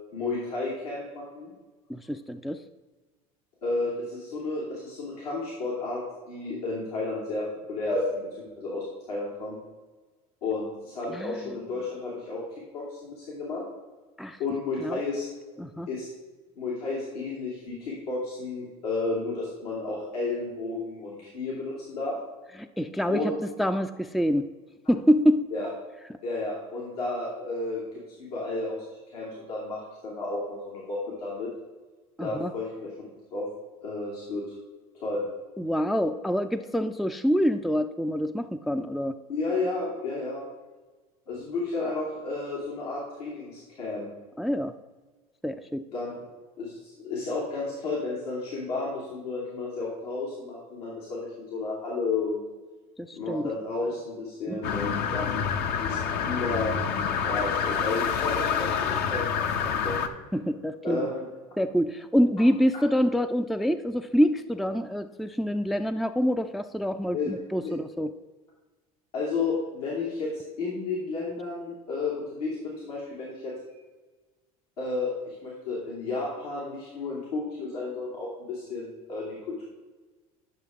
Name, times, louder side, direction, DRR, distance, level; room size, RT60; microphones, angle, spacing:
voice 1, 0.1-1.5 3.6-9.6 10.4-13.6 14.4-15.3 15.9-16.1 16.6-22.2 23.1-23.4 25.5-25.7 26.2-27.8 28.2-28.8 29.1-31.5 32.2-32.9 33.3-33.5 33.8-34.4 34.9-35.2 39.3-40.4 41.3-44.1 45.9-46.1 46.6-52.4 53.1-55.5 55.8-56.7 57.2-60.1 60.8-61.3 67.1-67.3 67.6-67.7 69.1-73.5 74.8-79.6, left 3 dB, 85° left, -7 dB, 2.7 m, -32 dB
voice 2, 1.9-2.6 11.1-11.5 14.2-14.4 14.8-15.0 15.6-15.9 22.6-23.3 23.6-24.5 24.9-25.4 32.2-32.5 35.6-39.2 44.4-44.7 45.4-45.9 53.0-53.4 54.5-54.6 60.3-61.1 61.6-68.1, equal, ahead, 9 dB, 0.4 m, -26 dB
sound 1, 54.6-60.1, left 7 dB, 55° left, 0.8 m, -27 dB
11.0 x 6.6 x 3.5 m, 1.3 s
hypercardioid pair, 80°, 19 cm